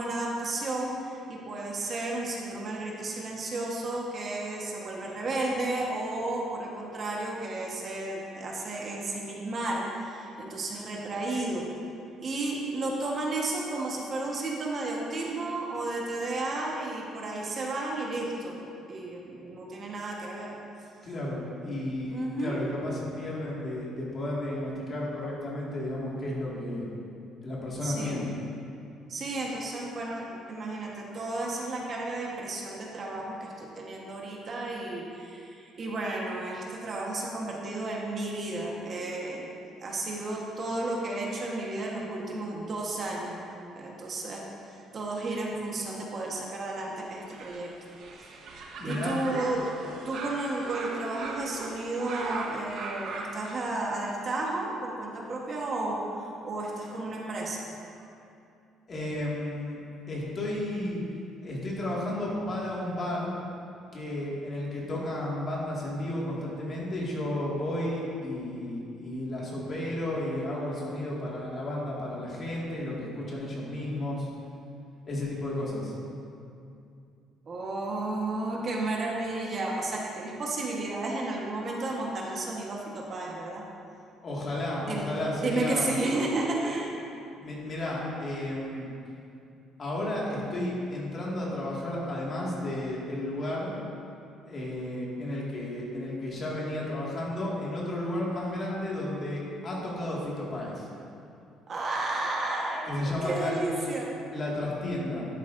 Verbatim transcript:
buena adaptación y puede ser un síndrome del grito silencioso que se vuelve rebelde o por el contrario que se hace ensimismar, entonces retraído, y lo toman eso como si fuera un síntoma de autismo o de T D A y por ahí se van y listo, y no tiene nada que ver. Claro, y uh-huh. claro, capaz se pierden de, de poder diagnosticar correctamente, digamos, qué es lo que la persona sí. tiene. Sí, entonces, bueno, imagínate, toda esa es la carga de presión de trabajo que estoy teniendo ahorita y, y bueno, este trabajo se ha convertido en mi vida. Eh, ha sido todo lo que he hecho en mi vida en los últimos dos años. Entonces, todo gira en función de poder sacar adelante este proyecto. ¿Y tú, tú con el, con el trabajo de sonido eh, estás adaptado por cuenta propia o, o estás con una empresa? Eh, estoy, estoy trabajando para un bar que, en el que tocan bandas en vivo constantemente y yo voy y, y las opero y hago el sonido para la banda, para la gente, lo que escuchan ellos mismos, ese tipo de cosas. ¡Oh, qué maravilla! O sea, que tienes posibilidades en algún momento de montar el sonido Fitopie, ¿verdad? Ojalá, ojalá. Dime que sí. Mirá, eh, ahora estoy entrando a trabajar además de, del lugar eh, en, el que, en el que ya venía trabajando, en otro lugar más grande donde ha tocado Fito Páez, que se llama la, la Trastienda.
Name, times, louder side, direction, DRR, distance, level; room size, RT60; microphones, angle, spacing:
voice 1, 0.0-11.6 12.2-18.6 18.9-20.6 22.1-22.6 27.8-28.2 29.1-39.4 39.8-43.4 43.7-47.7 48.2-48.5 48.8-49.7 50.1-57.6 77.5-83.6 84.8-85.1 85.4-86.9 101.7-104.2, right 2 dB, 40° right, -2 dB, 1.3 m, -33 dB
voice 2, 21.0-26.8 27.4-28.3 48.8-49.1 58.9-59.8 60.1-61.0 61.4-63.3 63.9-74.3 75.1-75.9 84.2-85.9 87.4-88.9 89.8-93.8 94.5-100.9 102.8-103.6 104.3-105.3, left 1 dB, 35° left, -4 dB, 2.0 m, -33 dB
sound 1, 47.1-53.4, right 3 dB, 60° right, 1.1 m, -39 dB
11.0 x 8.2 x 2.6 m, 2.6 s
cardioid pair, 125°, 0 cm